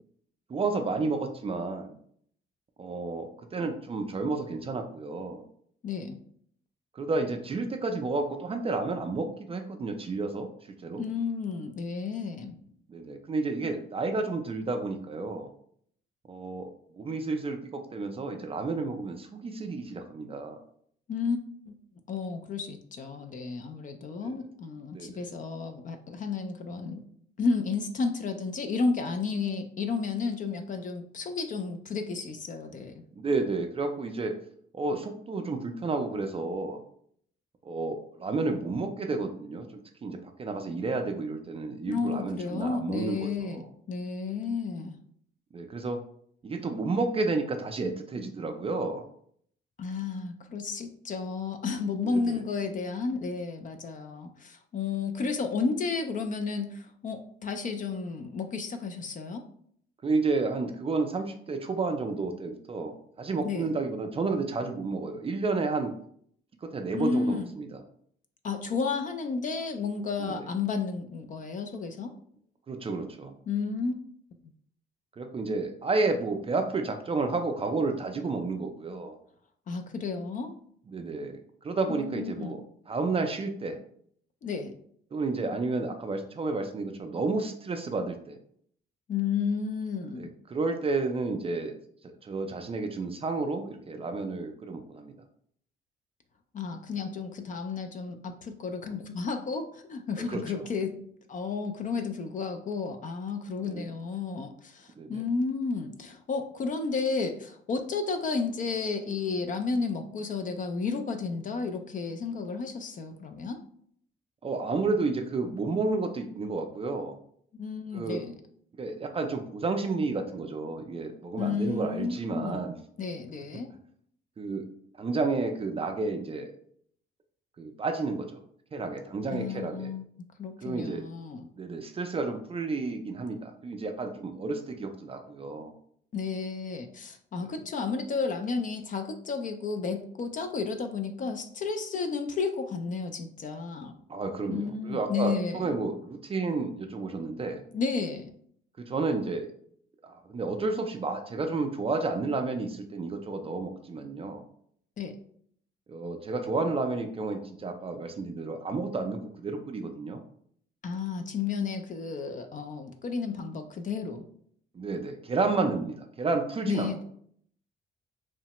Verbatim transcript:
좋아서 많이 먹었지만 어 그때는 좀 젊어서 괜찮았고요. 네. 그러다 이제 질릴 때까지 먹어 갖고 또 한때 라면 안 먹기도 했거든요, 질려서 실제로. 음 네. 네네. 근데 이제 이게 나이가 좀 들다 보니까요. 어 몸이 슬슬 삐걱대면서 이제 라면을 먹으면 속이 쓰리기 시작합니다. 음. 어 그럴 수 있죠. 네. 아무래도 네. 어 네네. 집에서 마 하는 그런 인스턴트라든지 이런 게 아니 이러면은 좀 약간 좀 속이 좀 부대낄 수 있어요. 네. 네네. 그래 갖고 이제 어 속도 좀 불편하고 그래서 어 라면을 못 먹게 되거든요. 좀 특히 인제 밖에 나가서 일해야 되고 이럴 때는 일부러 어 라면을 전날 그래요? 안 먹는 거죠. 네. 네. 네. 그래서 이게 또 못 먹게 되니까 다시 애틋해지더라고요. 아 그럴 수 있죠. 못 먹는 네네. 거에 대한 네 맞아요. 어 그래서 언제 그러면은 어 다시 좀 먹기 시작하셨어요? 그 이제 한 그건 삼십 대 초반 정도 때부터 다시 네. 먹는다기보다는 저는 근데 자주 못 먹어요. 일 년에 한 기껏해야 네 번 정도 음. 먹습니다. 아 좋아하는데 뭔가 네네. 안 받는 거예요, 속에서? 그렇죠, 그렇죠. 음. 그래 갖고 인제 아예 뭐 배 아플 작정을 하고 각오를 다지고 먹는 거고요. 아 그래요? 네네. 그러다 보니까 이제 뭐 음. 다음날 쉴 때 네. 또는 인제 아니면 아까 말씀 처음에 말씀드린 것처럼 너무 스트레스 받을 때 네 음. 그럴 때는 인제 저 저 자신에게 주는 상으로 이렇게 라면을 끓여 먹곤 합니다. 아 그냥 좀 그다음 날 좀 아플 거를 각오하고 어 그렇죠. 그렇게 어 그럼에도 불구하고 아 네네. 그러네요. 네네. 음. 어 그런데 어쩌다가 인제 이 '라면을 먹고서 내가 위로가 된다.' 이렇게 생각을 하셨어요, 그러면? 어 아무래도 이제 그 못 먹는 것도 있는 것 같고요. 음 그 네. 그러니까 약간 좀 보상 심리 같은 거죠. 이게 먹으면 안 되는 걸 알지만 음. 네네. 그 당장의 그 낙에 이제 그 빠지는 거죠, 쾌락에. 당장의 쾌락에. 어 그러면 이제 그렇군요. 네네 스트레스가 좀 풀리긴 합니다. 그리고 이제 약간 좀 어렸을 때 기억도 나고요. 네. 아 네네. 그쵸. 아무래도 라면이 자극적이고 맵고 짜고 이러다 보니까 스트레스는 풀릴 것 같네요, 진짜. 아 그럼요. 그리고 음 아까 처음에 네. 뭐 루틴 여쭤보셨는데 네. 그 저는 인제 아 근데 어쩔 수 없이 마 제가 좀 좋아하지 않는 라면이 있을 때는 이것저것 넣어 먹지만요. 네. 어 제가 좋아하는 라면일 경우에는 진짜 아까 말씀드린 대로 아무것도 안 넣고 그대로 끓이거든요. 아 뒷면에 그 어 끓이는 방법 그대로. 네네. 계란만 넣습니다. 계란 풀진 네. 않고.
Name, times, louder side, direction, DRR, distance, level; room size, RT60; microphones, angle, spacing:
voice 1, 0.5-2.0 2.8-5.4 6.9-10.5 10.8-11.1 12.9-15.5 16.3-16.7 17.0-20.6 24.2-24.4 24.9-25.3 33.2-34.3 34.7-36.8 37.6-39.7 40.0-43.7 45.5-46.0 46.4-49.0 52.0-52.4 60.0-65.9 66.6-67.8 70.2-70.5 72.7-73.3 75.2-79.2 80.9-83.8 85.1-88.4 90.2-91.8 92.2-95.1 100.2-100.7 103.6-103.9 105.0-105.2 114.4-117.2 117.9-118.3 118.8-122.7 124.4-124.7 125.0-126.5 127.6-128.4 128.7-129.9 130.6-131.1 131.6-135.7 137.4-137.5 144.1-147.6 148.8-149.5 150.0-154.4 155.9-160.2 164.7-166.9, right 3 dB, 30° right, 6 dB, 0.4 m, -31 dB
voice 2, 5.8-6.2 11.0-12.6 21.1-21.4 21.7-21.8 22.1-27.0 27.4-33.0 41.9-45.0 49.8-59.4 63.4-63.7 66.9-67.5 68.4-72.1 73.5-74.0 79.7-80.5 81.9-82.6 84.4-84.7 89.1-90.3 96.5-101.0 101.3-113.6 117.5-118.3 121.4-122.7 123.0-123.7 129.3-130.0 130.4-131.5 136.1-143.9 144.5-145.7 147.7-148.3 155.0-155.2 160.8-164.3 166.7-167.0, left 4 dB, 40° left, 7 dB, 0.4 m, -32 dB
3.1 x 2.1 x 2.9 m, 0.64 s
cardioid pair, 90°, 20 cm